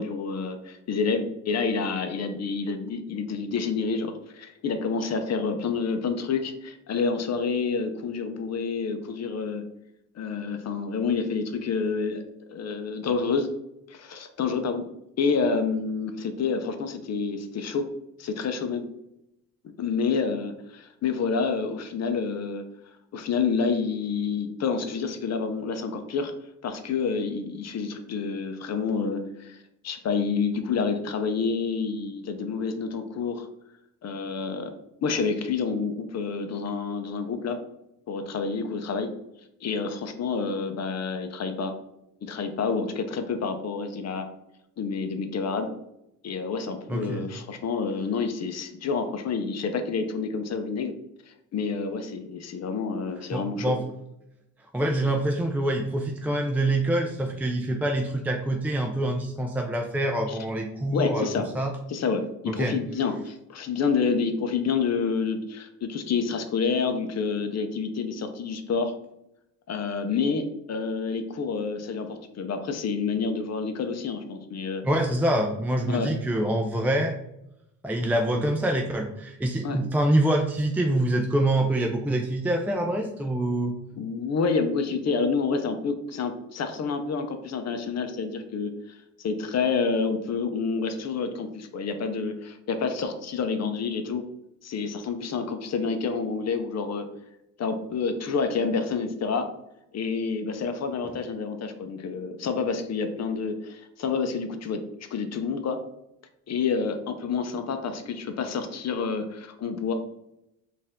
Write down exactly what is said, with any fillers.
sur euh, des élèves. Et là, il a, il a, des, il a des- il est devenu dégénéré, genre. Il a commencé à faire euh, plein de, plein de trucs, aller en soirée, euh, conduire bourré, euh, conduire. euh, euh, Enfin, vraiment, il a fait des trucs euh, euh, dangereux, dangereux, pardon. Et euh, c'était, euh, franchement, c'était, c'était chaud. C'est très chaud même. Mais, euh, mais voilà, euh, au final, euh, au final, là, il... Enfin, ce que je veux dire, c'est que là, vraiment, là, c'est encore pire parce que euh, il, il fait des trucs de vraiment, euh, je sais pas, il, du coup, il arrête de travailler, il a des mauvaises notes en cours. Euh, Moi, je suis avec lui dans mon groupe, euh, dans un, dans un groupe là pour travailler, du coup, au travail. Et euh, franchement, euh, bah, il travaille pas, il travaille pas, ou en tout cas très peu par rapport au reste de la, de mes, de mes camarades. Et euh, ouais, c'est un peu, Ok. euh, franchement, euh, non, il- c'est c'est dur, hein, franchement, il, je savais pas qu'il allait tourner comme ça au vinaigre, mais euh, ouais, c'est c'est vraiment, euh, c'est Bon, vraiment chaud. bon, en fait, j'ai l'impression que ouais, il profite quand même de l'école, sauf qu'il fait pas les trucs à côté un peu indispensables à faire euh, pendant les Ouais, cours, c'est euh, tout ça, ça. c'est ça, ouais. Il Ok. profite bien, il profite bien de, de- il profite bien de, de, de tout ce qui est extrascolaire, donc euh, des activités, des sorties, du sport. Euh, mais euh, les cours, euh, ça lui importe peu. Bah, après, c'est une manière de voir l'école aussi, hein, je pense. Mais euh, Ouais, c'est ça. Moi, je me ouais, dis que en vrai, bah, il la voit comme ça, l'école. Et si, ouais. enfin, niveau activité, vous vous êtes comment un peu? Il y a beaucoup d'activités à faire à Brest ou... Ouais, il y a beaucoup d'activités. Alors nous, en vrai, c'est un peu, c'est un- ça ressemble un peu à un campus international, c'est-à-dire que c'est très, euh, on peut, on reste toujours dans notre campus, quoi. Il n'y a pas de, il y a pas de sortie dans les grandes villes et tout. C'est, ça ressemble plus à un campus américain ou anglais où genre, euh, t'es un peu euh, toujours avec les mêmes personnes, et cetera. Et bah, c'est à la fois un avantage et un désavantage, quoi. Donc euh, sympa parce qu'il y a plein de, sympa parce que du coup, tu vois, tu connais tout le monde, quoi. Et euh, un peu moins sympa parce que tu peux pas sortir euh, en bois.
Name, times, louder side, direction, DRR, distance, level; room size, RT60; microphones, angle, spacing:
voice 1, 0.0-9.6 10.2-13.5 13.9-14.8 15.2-17.9 18.2-18.8 19.8-22.6 23.1-26.3 26.6-33.5 34.0-34.7 35.0-37.6 38.1-39.1 39.6-41.7 42.2-44.3 44.8-45.7 46.2-50.9 51.3-53.7 60.3-60.4 60.9-61.5 61.9-68.9 69.7-74.8 75.9-76.1 79.6-79.8 84.0-88.7 89.2-94.2 94.6-97.1 97.6-99.5 99.9-104.8 105.1-105.8 106.5-109.9, left 5 dB, 45° left, 7 dB, 0.7 m, -28 dB
voice 2, 46.9-47.2 53.3-53.8 54.7-61.7 62.5-62.7 74.8-77.1 77.8-83.8, right 1 dB, 5° right, 1 dB, 0.4 m, -25 dB
4.2 x 2.6 x 3.6 m, 0.83 s
supercardioid pair, 75°, 36 cm